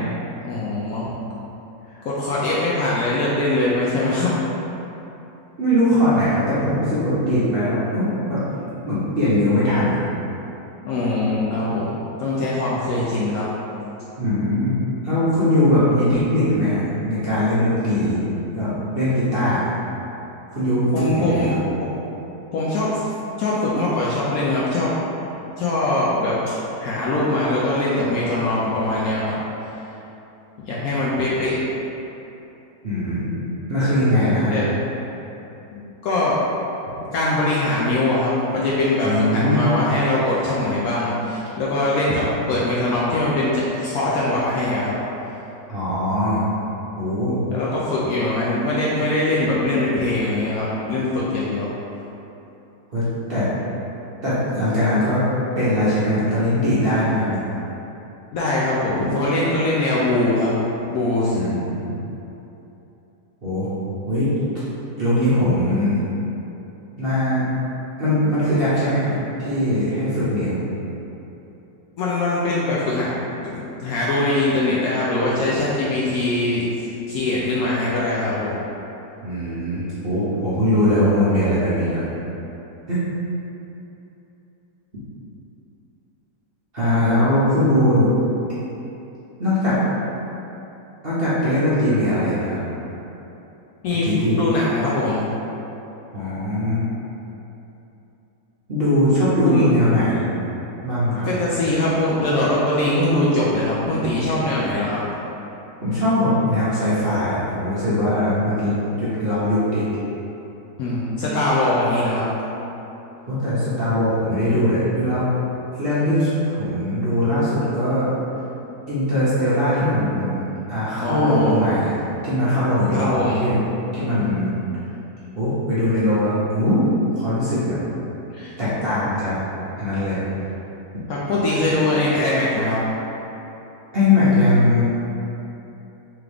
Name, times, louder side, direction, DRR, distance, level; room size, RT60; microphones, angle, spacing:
voice 1, 0.4-1.1 2.0-4.3 10.8-11.9 12.2-13.4 20.9-21.9 22.5-23.1 23.4-25.0 25.6-29.4 30.6-31.6 34.5-34.7 35.7-36.4 37.1-44.9 47.5-51.7 58.3-60.5 60.9-61.4 72.0-78.6 93.8-94.1 94.3-95.2 99.5-99.8 101.3-105.1 110.8-112.2 121.0-121.6 122.9-123.4 128.3-128.6 131.1-132.8, left 2 dB, 70° left, -6 dB, 0.9 m, -22 dB
voice 2, 5.6-8.4 8.8-10.0 14.2-14.8 15.0-18.2 18.5-19.7 20.5-21.5 32.8-33.3 33.7-34.5 39.0-39.7 42.1-42.2 45.7-46.4 47.0-47.4 52.9-53.5 54.2-55.2 55.6-57.4 61.3-61.9 63.4-63.7 64.1-64.3 65.0-66.0 67.0-67.5 68.0-69.1 69.4-70.6 79.2-82.0 82.9-83.0 86.7-88.1 89.4-89.8 91.0-92.6 94.0-94.4 96.1-96.8 98.7-100.3 100.8-101.3 105.8-108.7 109.0-109.9 113.3-115.3 115.8-118.1 118.9-120.4 120.7-121.9 122.2-123.6 123.9-124.6 125.3-126.9 127.1-127.8 128.6-129.4 129.8-130.2 133.9-134.8, left 1 dB, 50° right, -12 dB, 0.7 m, -20 dB
3.6 x 3.4 x 3.4 m, 3.0 s
omnidirectional pair, 1.9 m